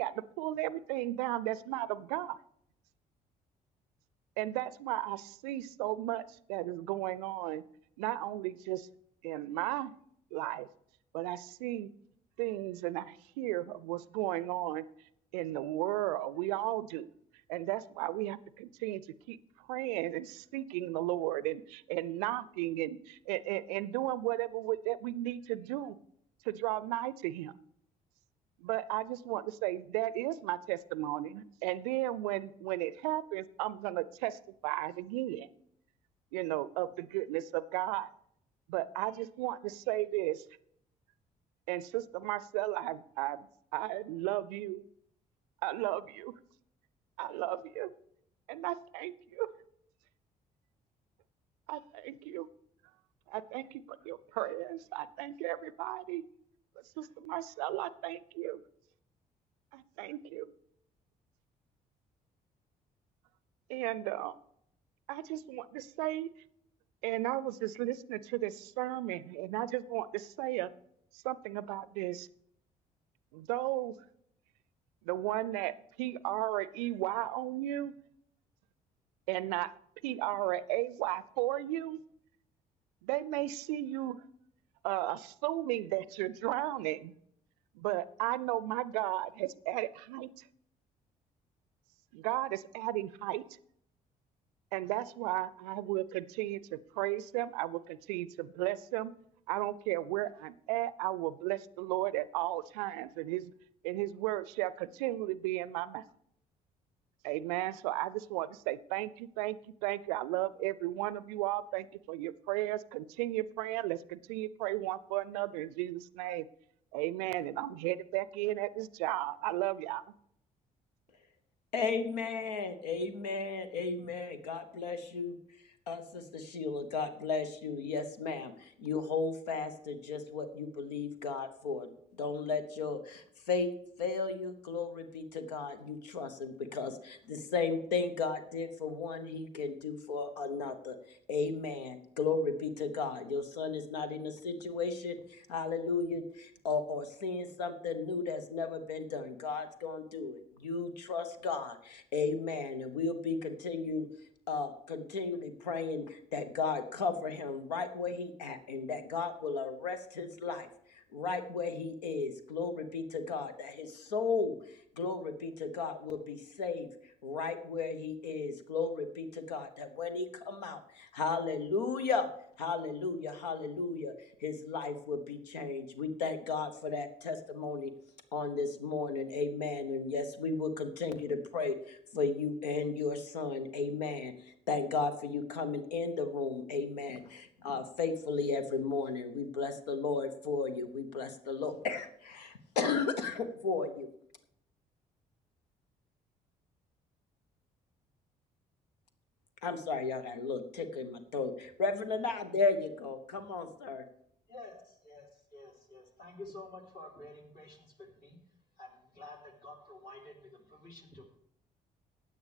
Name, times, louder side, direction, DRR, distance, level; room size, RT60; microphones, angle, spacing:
voice 1, 0.0-2.4 4.4-7.6 8.0-8.9 9.2-9.9 10.3-10.7 11.1-11.9 12.4-14.8 15.3-17.1 17.5-19.0 19.3-19.4 19.7-26.0 26.5-27.5 28.6-35.5 36.3-38.1 38.7-40.4 41.7-43.4 43.7-44.8 45.6-46.3 47.2-47.9 48.5-49.5 51.7-52.5 53.3-56.2 57.0-58.6 59.7-60.5 63.7-64.3 65.1-66.3 67.0-70.7 71.1-72.3 73.3-73.9 75.0-77.9 79.3-79.7 80.0-82.0 83.0-84.2 84.8-87.1 87.7-90.4 92.1-93.4 94.7-99.1 99.5-103.5 103.8-106.0 107.2-116.5 116.9-120.0, right 16 dB, 70° right, 19 dB, 0.5 m, -34 dB
voice 2, 121.7-125.4 125.9-131.9 132.2-133.7 134.0-154.1 154.5-164.5 165.0-166.9 167.2-172.3 172.6-174.1 174.4-177.9 178.3-194.1 199.6-204.0, left 4 dB, 80° left, 11 dB, 0.8 m, -35 dB
voice 3, 204.5-208.4 208.8-211.4, left 2 dB, 45° left, 0 dB, 3.3 m, -50 dB
16.0 x 9.6 x 3.3 m, 0.69 s
figure-of-eight pair, 45°, 21 cm